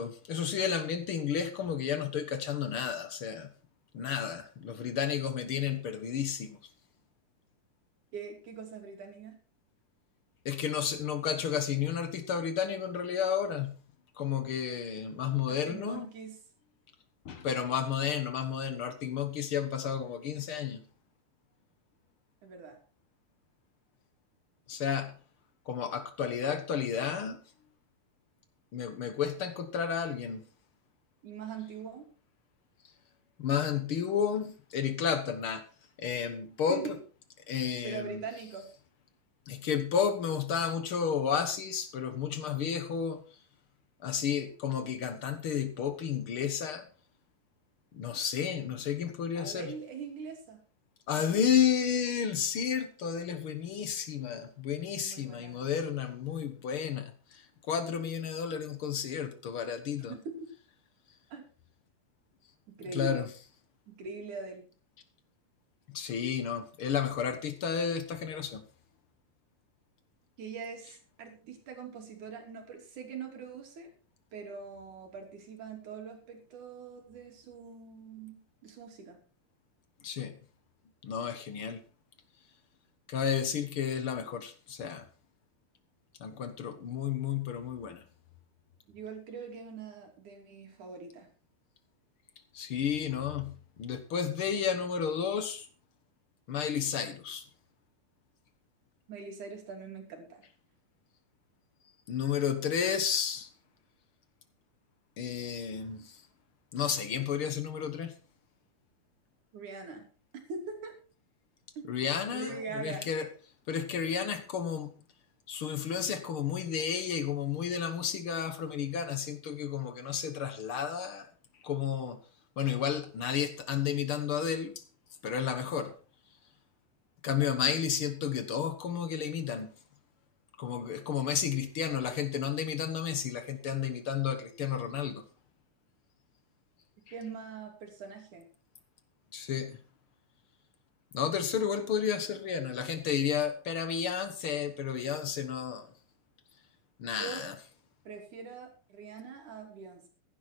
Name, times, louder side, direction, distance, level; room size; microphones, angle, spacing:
voice 1, 0.0-3.5 3.9-6.5 10.4-13.7 14.2-16.1 17.2-20.8 24.7-25.2 25.7-27.4 28.7-30.4 33.4-35.7 36.0-37.0 37.5-38.2 39.5-43.2 44.0-46.9 47.9-49.7 51.1-60.1 62.9-63.3 65.9-68.6 80.0-80.4 81.0-81.8 83.1-85.1 86.2-88.0 92.5-95.7 96.5-97.4 102.1-103.5 105.2-106.2 106.7-108.1 111.9-113.3 113.7-114.9 115.5-121.3 121.6-122.2 122.6-124.7 125.2-125.9 127.2-129.7 130.6-135.2 139.3-139.8 141.1-145.9 147.0-147.5, left 8 dB, 55° left, 1.6 m, -32 dB
voice 2, 8.1-9.4 15.5-16.4 22.4-22.8 31.2-32.1 36.7-36.9 37.8-38.7 49.3-50.6 51.2-51.5 55.0-55.6 60.1-60.5 61.3-61.4 62.7-63.3 63.9-64.7 70.4-73.9 74.3-79.2 88.9-91.3 99.1-100.4 109.5-110.0 110.5-110.9 111.8-111.9 112.3-113.1 137.1-138.5 147.1-147.5 148.1-150.1, right 5 dB, 65° right, 4.4 m, -42 dB
15.0 x 11.0 x 4.5 m
omnidirectional pair, 3.8 m